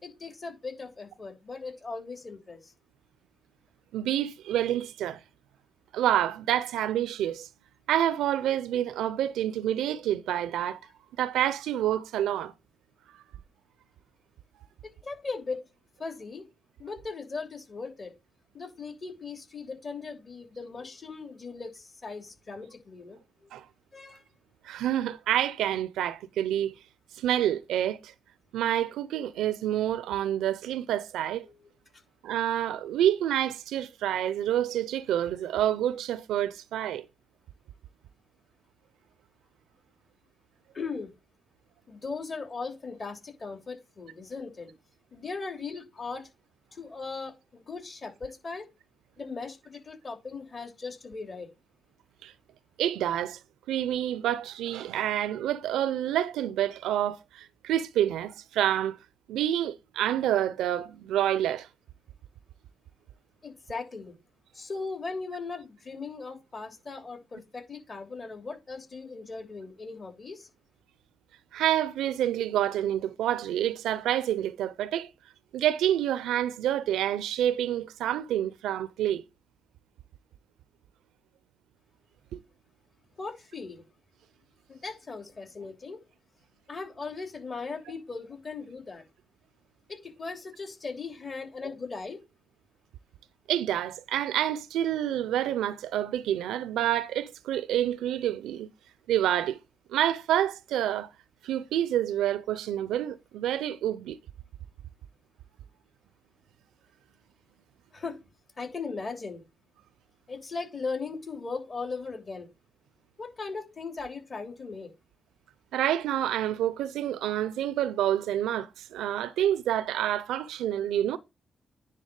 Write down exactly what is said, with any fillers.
It takes a bit of effort, but it's always impressive. Beef Wellington. Wow, that's ambitious. I have always been a bit intimidated by that. The pastry works alone. It can be a bit fuzzy, but the result is worth it. The flaky pastry, the tender beef, the mushroom deluxe size dramatically, you know. I can practically smell it. My cooking is more on the slimmer side. Uh, weeknight stir fries, roasted chickens, a good shepherd's pie. Those are all fantastic comfort food, isn't it? They're a real art to a good shepherd's pie. The mashed potato topping has just to be right. It does, creamy, buttery, and with a little bit of crispiness from being under the broiler. Exactly. So, when you are not dreaming of pasta or perfectly carbonara, what else do you enjoy doing? Any hobbies? I have recently gotten into pottery. It's surprisingly therapeutic, getting your hands dirty and shaping something from clay. Pottery. That sounds fascinating. I have always admired people who can do that. It requires such a steady hand and a good eye. It does, and I'm still very much a beginner, but it's cre- incredibly rewarding. My first uh, few pieces were questionable, very wobbly. I can imagine. It's like learning to work all over again. What kind of things are you trying to make? Right now, I am focusing on simple bowls and mugs, uh, things that are functional, you know.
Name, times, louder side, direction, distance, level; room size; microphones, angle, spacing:
voice 1, 0.0-2.7 14.8-15.7 16.0-16.5 16.8-18.1 18.5-23.5 23.9-24.2 31.5-31.6 40.7-41.1 41.9-44.7 45.1-46.3 46.7-48.7 49.2-51.5 63.4-64.1 64.5-70.5 83.2-83.8 84.7-86.0 86.7-89.0 89.9-92.2 107.9-108.2 108.6-109.4 110.3-112.5 113.2-114.9, left 4 dB, 45° left, 2.9 m, -38 dB
voice 2, 3.9-5.2 5.9-7.5 7.9-10.8 11.2-12.5 23.5-23.7 24.6-26.8 27.1-28.1 28.5-31.5 32.2-37.1 52.2-52.3 52.8-53.4 53.7-59.0 59.3-61.7 71.5-75.1 75.5-79.2 93.5-98.7 99.1-99.6 99.9-101.1 101.4-104.2 115.7-121.2, right 11 dB, 90° right, 0.4 m, -28 dB
9.9 x 3.8 x 5.2 m
supercardioid pair, 55°, 0 cm